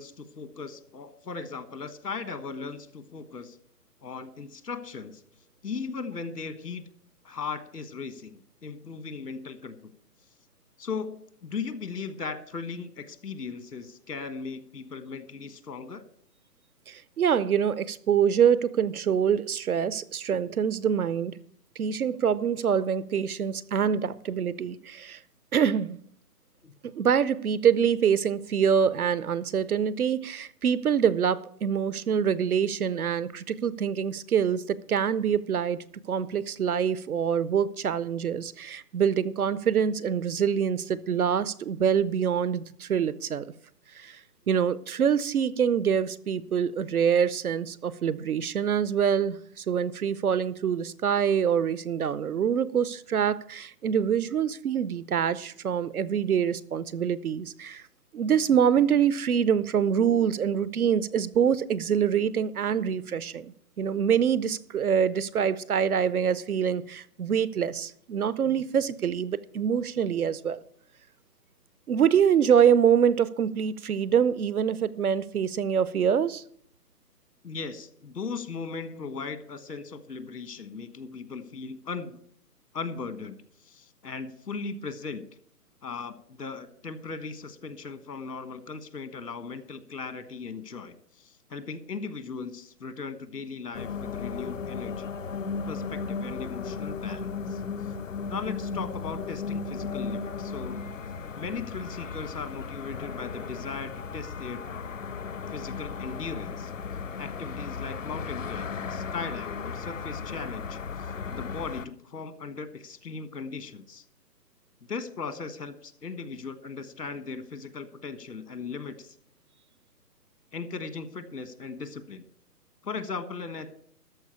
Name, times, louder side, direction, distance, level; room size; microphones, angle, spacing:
voice 1, 0.0-3.6 4.0-5.2 5.6-6.9 7.2-9.9 10.8-16.0 26.6-26.7 77.4-82.2 82.7-83.4 83.6-85.2 85.8-95.1 95.7-97.6 98.3-100.8 101.4-104.6 105.5-106.7 107.2-114.0 114.9-119.1 120.5-122.2 122.8-123.7, left 5 dB, 85° left, 1.6 m, -38 dB
voice 2, 16.9-21.4 21.8-25.2 25.5-26.0 27.0-43.5 43.9-44.2 44.5-57.8 58.1-70.6 71.9-76.4, right 8 dB, 65° right, 0.8 m, -25 dB
sound 1, 93.7-111.9, left 5 dB, 55° left, 0.6 m, -35 dB
13.5 x 5.0 x 8.4 m
hypercardioid pair, 180°, 47 cm